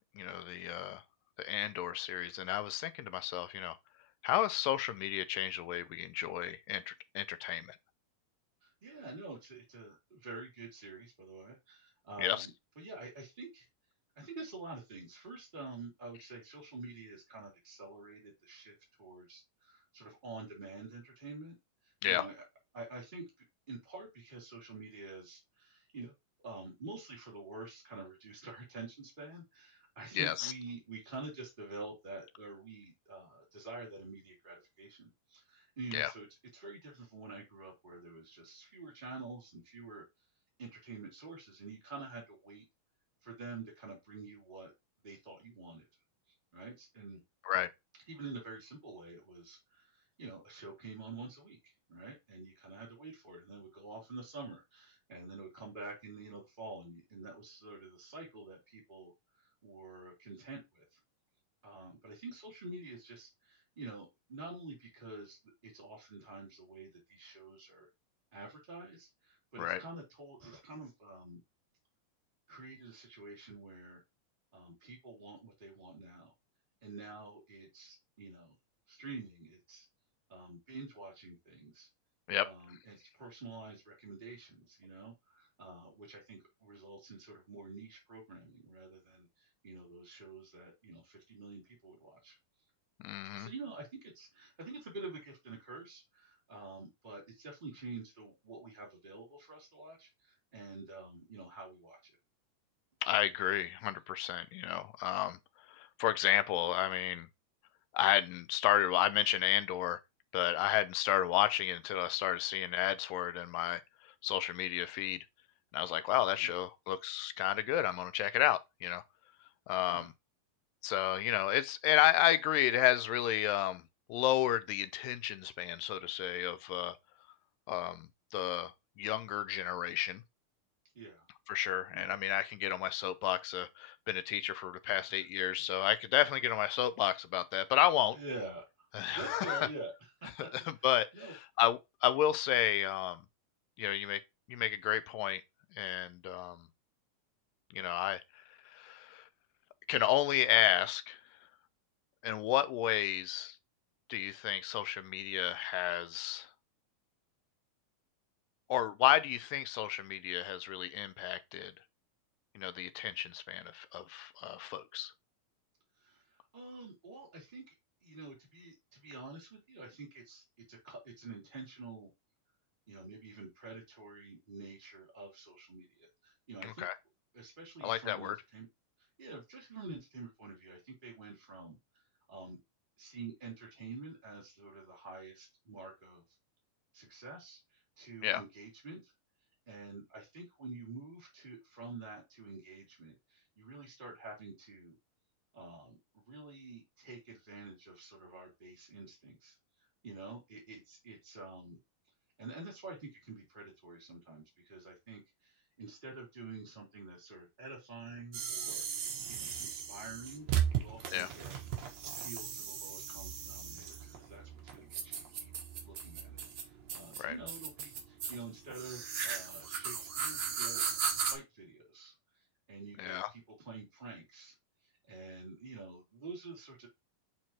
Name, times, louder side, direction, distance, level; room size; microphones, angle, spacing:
voice 1, 0.2-1.0 1.4-3.8 4.2-7.8 12.2-12.5 22.0-22.2 30.2-30.5 35.9-36.1 47.5-47.7 69.6-69.8 82.3-82.5 93.0-93.5 103.0-105.4 105.8-107.3 107.9-110.0 110.3-113.8 114.2-115.2 115.7-119.0 119.7-120.1 120.8-123.8 124.1-127.0 127.7-128.7 129.0-130.2 131.5-138.2 138.9-139.6 140.5-141.1 141.6-143.2 143.8-144.2 144.5-145.4 145.7-146.6 147.7-148.2 148.7-149.3 149.9-151.2 152.2-153.6 154.1-156.5 158.7-161.7 162.6-165.1 176.6-176.9 177.8-178.4 188.2-188.4 211.1-211.3 217.2-217.3 223.0-223.3, left 14 dB, 85° left, 2.3 m, -32 dB
voice 2, 8.6-13.7 14.1-21.5 21.8-22.4 22.7-23.2 23.7-26.1 26.4-36.3 36.5-40.0 40.6-42.6 43.2-44.7 45.0-45.9 46.5-47.2 48.1-59.1 59.4-61.0 61.6-65.4 65.6-67.9 68.3-71.4 72.5-74.0 74.5-76.3 76.8-78.6 78.9-79.9 80.3-81.9 82.4-92.4 93.3-102.1 116.3-116.5 119.8-120.1 130.9-131.3 131.9-132.2 135.1-135.2 138.1-138.9 139.1-139.9 140.2-140.5 140.8-141.3 166.0-167.7 168.0-172.1 172.9-176.9 177.3-178.7 179.2-181.8 182.3-182.6 183.0-186.2 186.9-189.1 189.7-195.0 195.5-196.0 196.3-199.5 200.0-201.8 202.4-210.5 210.7-211.6 212.2-214.4 214.7-215.5 215.8-216.4 216.6-220.8 221.2-222.1 222.7-224.5 225.1-226.9, right 3 dB, 15° right, 2.8 m, -48 dB
sound 1, 208.3-221.3, right 8 dB, 60° right, 2.4 m, -37 dB
7.5 x 4.5 x 2.8 m
omnidirectional pair, 3.8 m